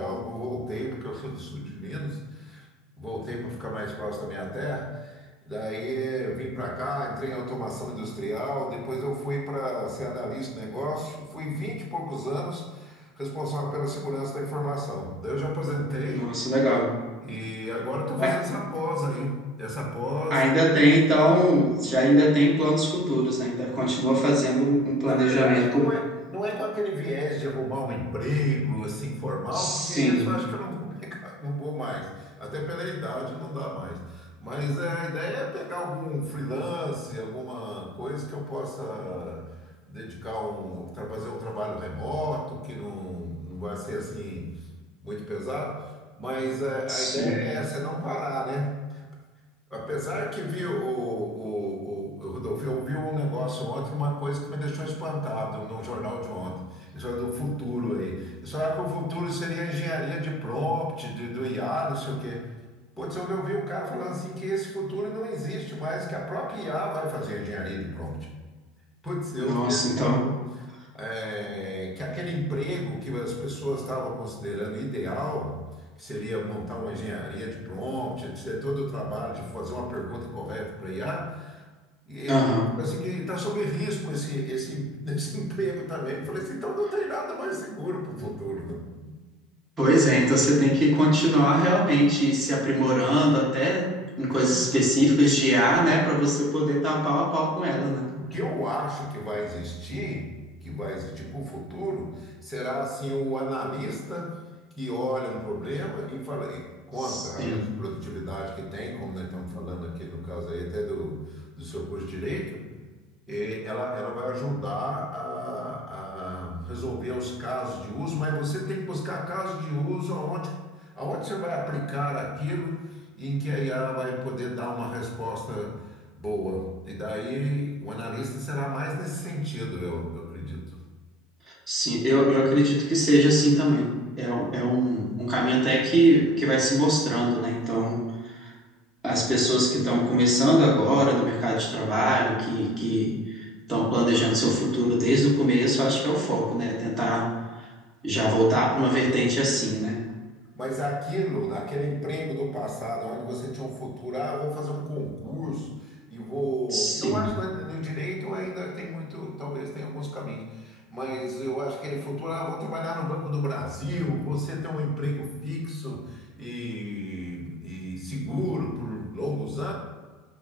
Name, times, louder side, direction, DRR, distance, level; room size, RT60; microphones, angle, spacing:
voice 1, 0.0-2.7 3.0-16.3 17.2-20.8 25.1-39.5 39.9-44.7 45.0-49.0 49.7-62.5 63.0-68.2 69.0-70.7 70.9-75.6 76.0-81.6 82.1-82.5 82.8-88.8 94.3-94.7 97.8-100.3 100.6-104.4 104.8-112.6 113.3-130.8 150.5-169.7, equal, 5° left, -3 dB, 1.2 m, -32 dB
voice 2, 16.1-16.9 18.2-18.4 20.3-25.9 29.5-30.2 46.9-47.4 69.4-70.2 82.3-82.7 89.8-93.9 94.2-98.1 107.0-107.7 131.5-138.5 139.0-147.3 148.0-150.0 156.7-157.2, equal, 15° right, -5 dB, 1.5 m, -22 dB
5.6 x 2.1 x 2.9 m, 1.3 s
supercardioid pair, 110°, 0 cm